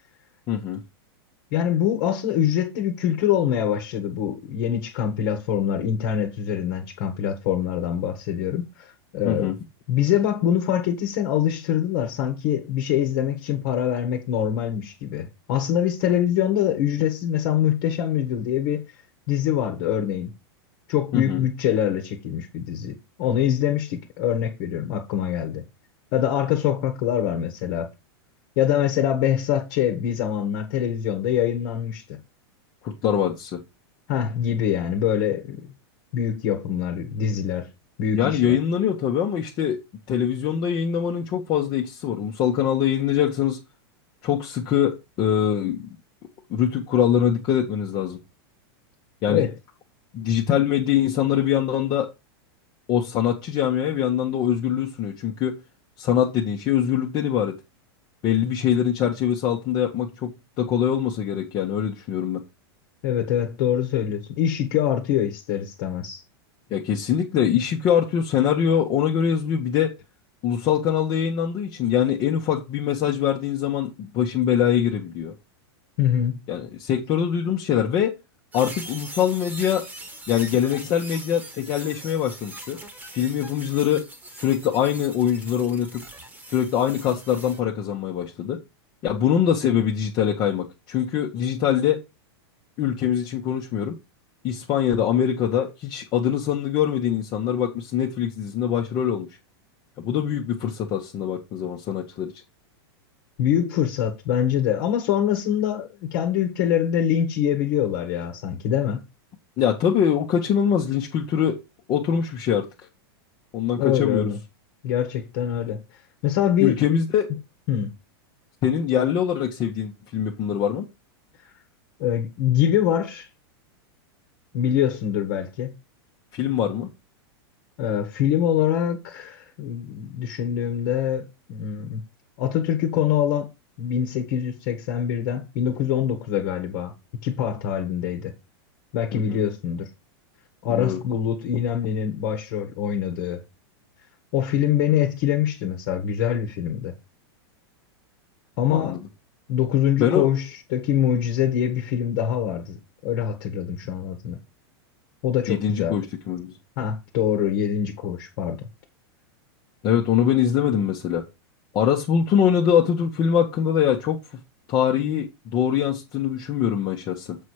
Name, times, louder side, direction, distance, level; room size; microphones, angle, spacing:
voice 1, 0.5-0.8 9.2-9.5 21.1-21.4 32.8-33.6 38.1-39.8 40.1-43.6 44.2-45.8 46.5-48.2 49.2-49.4 50.1-52.1 52.9-55.6 56.0-57.6 58.2-62.4 66.7-69.9 70.4-75.3 76.5-78.2 78.5-79.9 80.3-82.8 83.1-84.1 84.4-86.0 86.5-88.6 89.0-92.0 92.8-94.0 94.4-99.3 100.0-102.3 109.6-111.6 111.9-112.6 113.5-114.3 116.6-117.3 118.6-120.9 126.3-126.9 139.1-139.4 140.7-141.0 148.7-149.0 150.0-150.2 155.5-156.5 159.8-161.2 161.7-164.2 164.7-167.4, left 9 dB, 35° left, 1.2 m, -23 dB
voice 2, 1.5-9.5 9.9-18.8 19.3-20.3 20.9-22.9 23.2-25.6 26.1-27.9 28.6-32.2 34.1-35.6 36.1-37.7 38.0-38.6 49.3-49.5 63.0-66.2 76.0-76.4 103.4-109.0 113.8-114.4 114.8-115.8 116.2-117.0 117.7-117.9 122.0-123.3 124.5-125.7 127.8-132.0 132.4-133.5 133.8-136.9 137.2-138.3 138.9-139.9 140.6-143.4 144.3-146.9 148.6-149.0 149.5-152.8 153.0-154.4 155.2-155.9 156.8-158.6, left 10 dB, 50° left, 1.4 m, -24 dB
sound 1, 78.5-87.6, right 1 dB, 15° right, 1.5 m, -41 dB
7.5 x 4.2 x 4.8 m
supercardioid pair, 145°, 13 cm